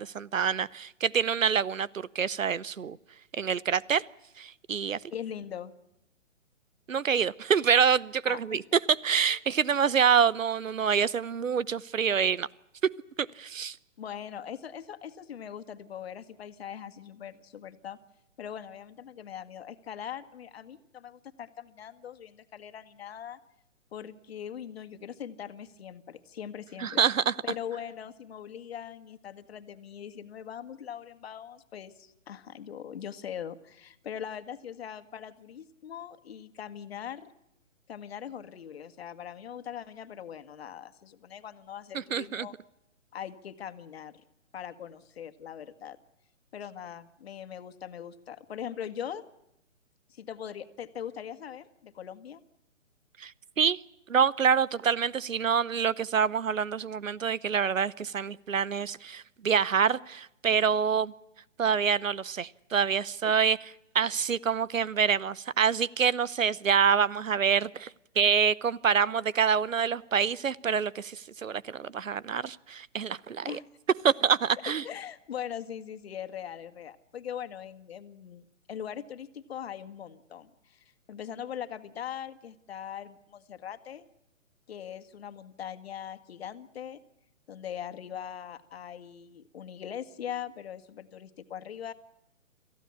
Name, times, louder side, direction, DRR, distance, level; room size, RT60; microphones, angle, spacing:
voice 1, 0.0-1.9 2.1-3.0 3.3-4.0 4.4-5.0 6.9-8.6 8.9-12.5 13.4-13.7 26.8-27.3 42.1-42.5 53.2-53.3 53.6-53.8 54.1-61.1 61.6-67.9 68.2-73.6 74.0-74.8, right 7 dB, 80° right, 22 dB, 1.0 m, -26 dB
voice 2, 5.1-5.7 8.3-8.8 9.3-9.4 14.0-18.0 18.4-23.4 23.9-27.0 27.4-37.3 37.9-42.5 43.1-44.1 44.5-46.0 46.5-49.2 50.1-52.4 73.5-73.7 74.6-78.4 78.7-84.0 84.7-87.0 87.5-91.9, left 9 dB, 50° left, 10 dB, 1.9 m, -41 dB
27.5 x 15.5 x 9.8 m, 0.86 s
figure-of-eight pair, 135°, 39 cm